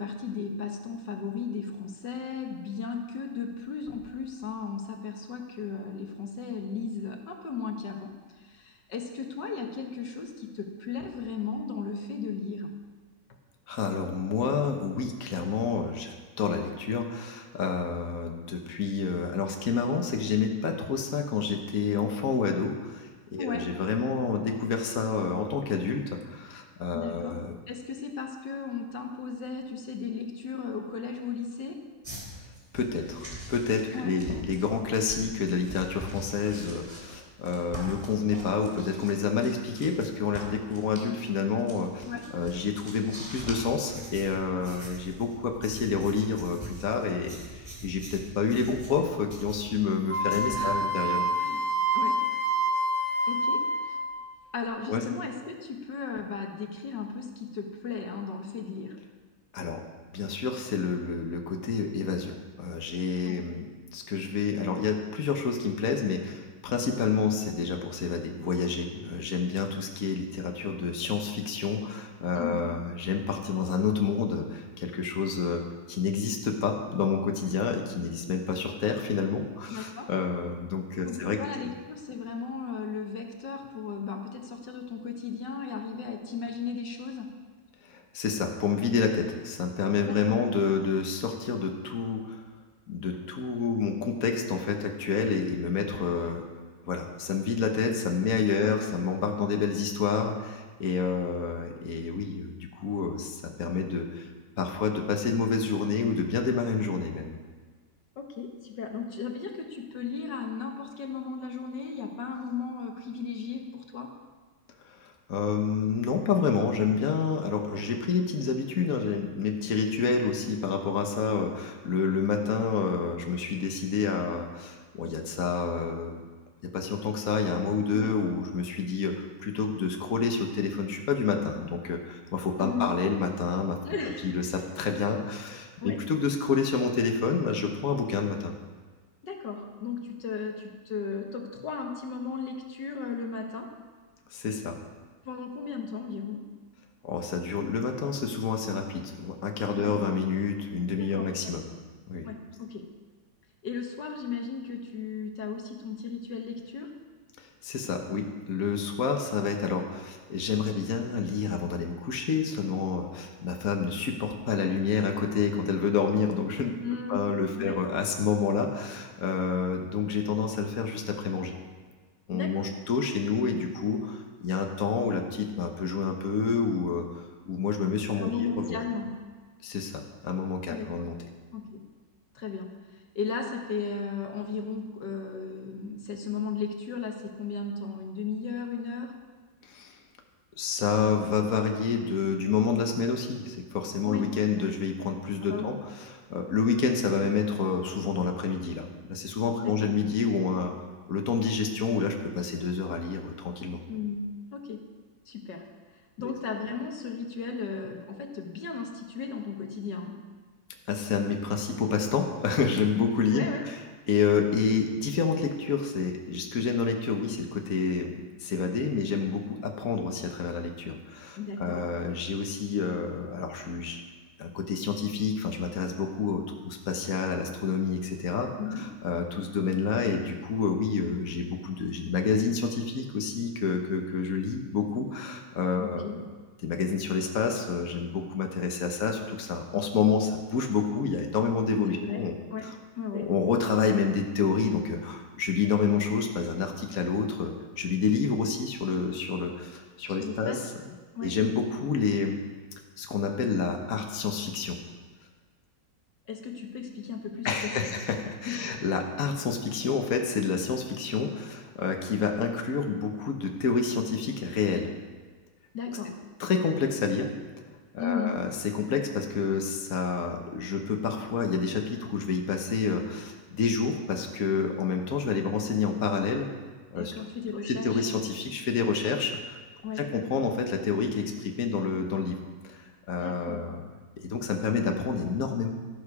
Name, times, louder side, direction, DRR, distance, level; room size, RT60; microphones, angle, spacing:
voice 1, 0.0-8.2 8.4-12.7 23.4-23.7 26.9-27.4 27.7-31.8 33.9-34.1 42.1-42.2 50.5-51.1 51.4-51.6 51.9-52.2 53.3-54.0 54.5-59.0 63.3-63.4 72.4-72.6 79.7-80.1 81.0-87.3 90.0-90.4 98.6-98.8 108.2-114.1 127.9-128.1 132.6-132.9 133.9-134.6 135.8-136.0 139.2-143.7 145.3-146.5 149.8-150.0 151.0-151.3 152.2-152.9 153.6-156.9 166.8-167.3 167.6-167.8 172.3-172.7 178.2-179.1 180.7-181.1 181.5-181.8 182.4-189.1 194.0-194.3 195.4-195.8 199.6-199.9 203.9-204.8 205.3-205.7 206.2-210.2 213.3-213.6 221.4-221.9 228.6-228.9 229.6-229.7 235.8-236.2 241.9-242.2 242.5-242.7 243.0-243.3 250.1-250.6 251.2-251.4 256.3-258.0 258.5-258.8 265.7-266.2 268.0-268.4 277.0-278.1 279.8-280.0 283.2-283.7, left 6 dB, 75° left, 3 dB, 1.9 m, -35 dB
voice 2, 13.7-27.5 32.7-42.0 42.3-51.3 54.9-55.0 59.5-59.8 60.1-75.6 75.9-81.7 87.8-92.5 92.9-96.4 96.9-104.3 104.6-107.4 114.9-126.2 126.6-133.8 134.2-138.5 144.3-144.8 147.0-151.7 152.1-152.3 157.4-166.7 167.1-171.5 172.3-178.8 179.6-181.1 189.6-190.0 190.6-203.8 206.2-206.3 210.9-213.8 214.1-224.0 224.4-228.5 228.7-236.0 236.6-242.3 242.6-242.7 243.1-250.9 251.2-252.4 253.0-254.8 257.4-264.9 266.0-266.1 266.4-267.4 267.9-276.5 276.9-277.1 277.7-279.6 280.0-282.4 282.6-283.9 284.2-285.7, left 6 dB, 55° left, 3 dB, 1.5 m, -29 dB
sound 1, 32.0-40.1 40.3-50.7, equal, 20° right, 2.7 m, -43 dB
Wind instrument woodwind instrument, 50.1-54.2, equal, 85° right, 3.6 m, -27 dB
13.5 x 11.5 x 4.9 m, 1.4 s
omnidirectional pair, 1.9 m